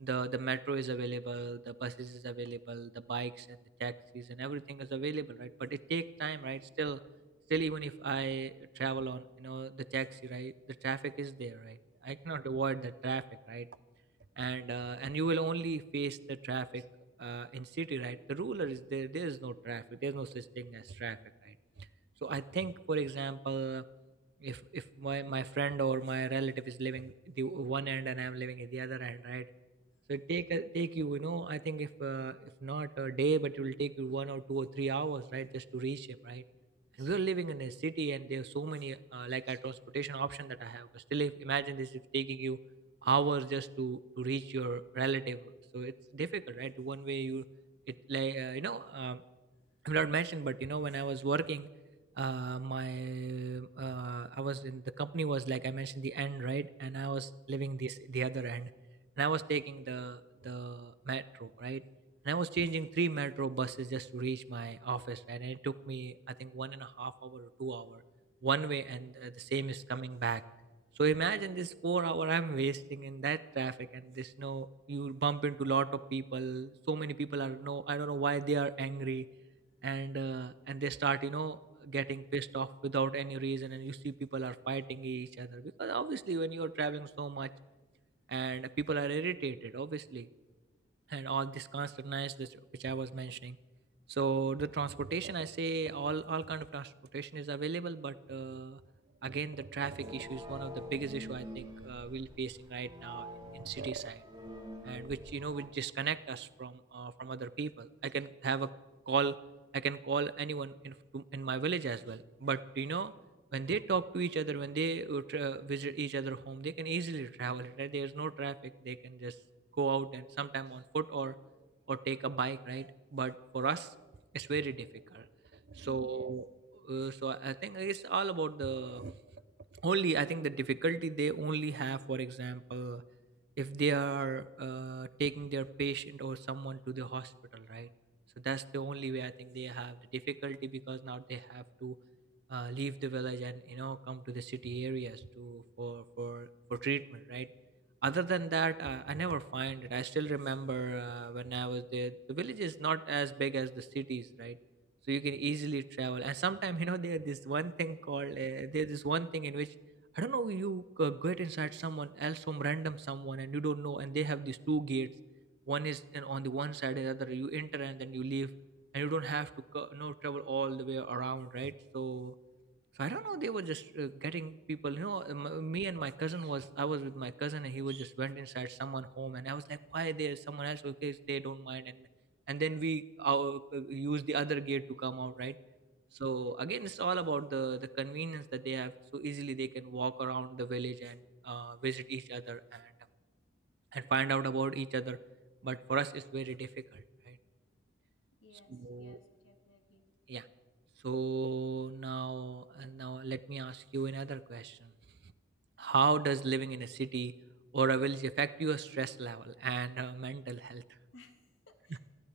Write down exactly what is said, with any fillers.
the the metro is available, the buses is available, the bikes and the taxis and everything is available, right? But it takes time, right? Still still even if I travel on, you know, the taxi, right, the traffic is there, right? I cannot avoid the traffic, right? And uh, and you will only face the traffic uh, in city, right? The ruler is there, there is no traffic, there's no such thing as traffic, right? So I think, for example, if if my, my friend or my relative is living the one end and I'm living at the other end, right? So it take a- take you, you know, I think if uh, if not a day, but it will take you one or two or three hours, right, just to reach him, right? And we're living in a city and there's so many uh, like a transportation option that I have. But still, if imagine this is taking you hours just to to reach your relative, so it's difficult, right? One way you, it like uh, you know um, I'm not mentioned, but you know, when I was working, uh, my uh, I was in the company was, like I mentioned, the end, right, and I was living this the other end, and I was taking the the metro, right, and I was changing three metro buses just to reach my office, and it took me, I think, one and a half hour or two hour one way, and uh, the same is coming back. So imagine this four hour I'm wasting in that traffic, and this no, you bump into a lot of people. So many people are, no, I don't know why they are angry, and uh, and they start, you know, getting pissed off without any reason, and you see people are fighting each other because obviously when you're traveling so much and people are irritated, obviously, and all this constant noise which, which I was mentioning. So the transportation, I say, all all kind of transportation is available, but uh, again, the traffic issue is one of the biggest issue I think uh, we're facing right now in, in city side, and which, you know, which disconnect us from uh, from other people. I can have a call, I can call anyone in to- in my village as well, but you know, when they talk to each other, when they uh, tra- visit each other home, they can easily travel, right? There's no traffic, they can just go out and sometime on foot or or take a bike, right? But for us, it's very difficult. So uh, so I think it's all about the, only I think the difficulty they only have, for example, if they are uh, taking their patient or someone to the hospital, right? So that's the only way I think they have the difficulty, because now they have to uh, leave the village and, you know, come to the city areas to for for for treatment, right? Other than that, uh, I never find it. I still remember uh, when I was there, the village is not as big as the cities, right? So you can easily travel, and sometimes, you know, there's this one thing called uh, there's this one thing in which, I don't know, you uh, get inside someone else, some random someone, and you don't know, and they have these two gates. One is in, on the one side, and the other you enter and then you leave, and you don't have to co- no travel all the way around, right? So so I don't know, they were just uh, getting people, you know. M- me and my cousin was I was with my cousin, and he was just went inside someone home, and I was like, why there's someone else? Okay, they don't mind, and and then we uh, use the other gate to come out, right? So again, it's all about the the convenience that they have. So easily they can walk around the village and uh, visit each other and and find out about each other. But for us, it's very difficult, right? Yes, So yes, definitely. yeah. So now, uh, now let me ask you another question. How does living in a city or a village affect your stress level and uh, mental health?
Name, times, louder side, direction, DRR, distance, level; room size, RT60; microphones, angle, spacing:
voice 1, 0.0-7.0 7.5-10.5 10.8-13.7 14.4-16.8 17.2-21.2 21.4-21.5 22.2-23.8 24.4-29.5 30.1-36.4 37.0-42.6 43.0-47.4 47.9-49.2 49.8-51.7 52.2-58.7 59.2-61.8 62.2-68.0 68.4-70.4 71.0-79.2 79.8-87.5 88.3-90.3 91.1-93.6 94.1-98.8 99.2-103.3 103.5-104.2 104.8-108.7 109.1-109.4 109.7-113.1 113.5-119.4 119.8-121.3 121.9-123.9 124.3-125.3 125.7-126.5 126.7-129.1 129.8-133.0 133.6-137.9 138.4-142.0 142.5-147.5 148.0-154.6 155.1-159.7 160.1-165.1 165.7-168.5 168.9-172.3 173.0-182.1 182.5-185.6 186.2-192.9 193.9-195.2 195.6-197.4 198.7-199.2 200.3-200.5 201.0-204.9 205.8-207.3 207.7-210.8 211.9-212.0, right 5 dB, 55° right, 16 dB, 0.4 m, -35 dB
Blackpool High Tide Organ, 100.0-105.7, equal, 25° right, 2.2 m, -47 dB
voice 2, 125.8-126.3 198.4-198.7 199.0-200.0 211.1-211.4 211.7-212.0, left 2 dB, 85° left, 6 dB, 1.7 m, -58 dB
25.0 x 15.0 x 3.4 m, 1.2 s
head